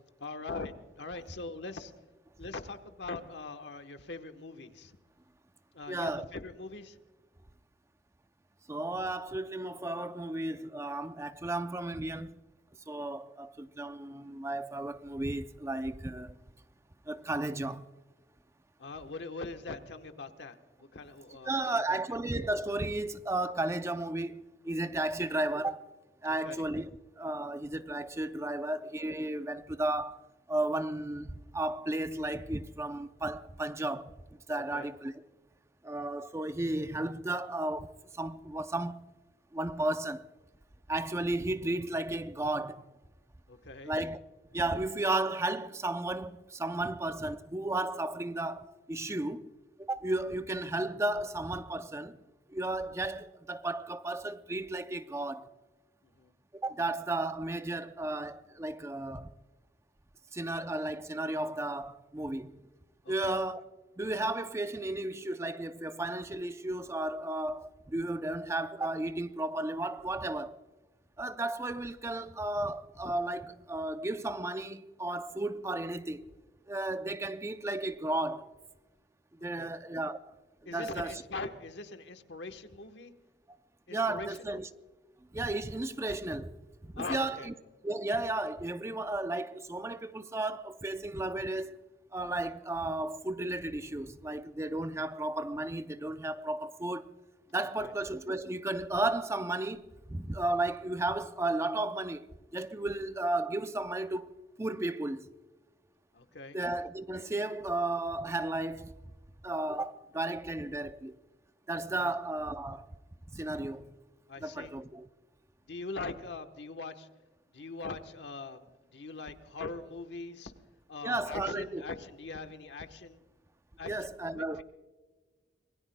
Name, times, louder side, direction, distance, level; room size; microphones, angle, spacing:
voice 1, 0.2-1.9 2.4-4.9 5.7-7.0 18.8-22.0 26.2-26.5 34.5-34.9 43.5-43.9 56.2-56.3 63.0-63.4 79.4-79.7 80.6-83.1 83.9-84.6 86.9-87.5 97.8-97.9 106.1-106.6 112.0-112.1 114.3-114.7 115.7-117.1 117.5-120.5 120.9-123.2 123.8-123.9 124.3-124.6, left 3 dB, 85° left, 1.1 m, -42 dB
voice 2, 5.9-6.3 8.7-12.4 12.9-16.4 17.1-17.8 21.5-25.8 26.2-26.9 27.2-30.2 30.5-34.1 34.5-35.1 35.8-39.0 39.5-40.2 40.9-42.8 43.9-44.2 44.5-49.5 49.8-52.2 52.5-55.5 56.5-59.3 60.3-62.6 63.1-63.6 64.0-70.6 71.2-76.3 76.7-78.5 79.4-80.3 80.7-81.2 83.5-83.6 83.9-84.7 85.3-86.6 86.9-87.5 87.8-91.8 92.1-97.1 97.5-102.2 102.5-104.3 104.6-105.3 106.5-109.0 109.4-111.2 111.7-112.9 113.3-113.9 114.4-115.1 121.0-121.9 123.8-124.6, right 2 dB, 15° right, 0.5 m, -34 dB
26.0 x 20.5 x 2.2 m
head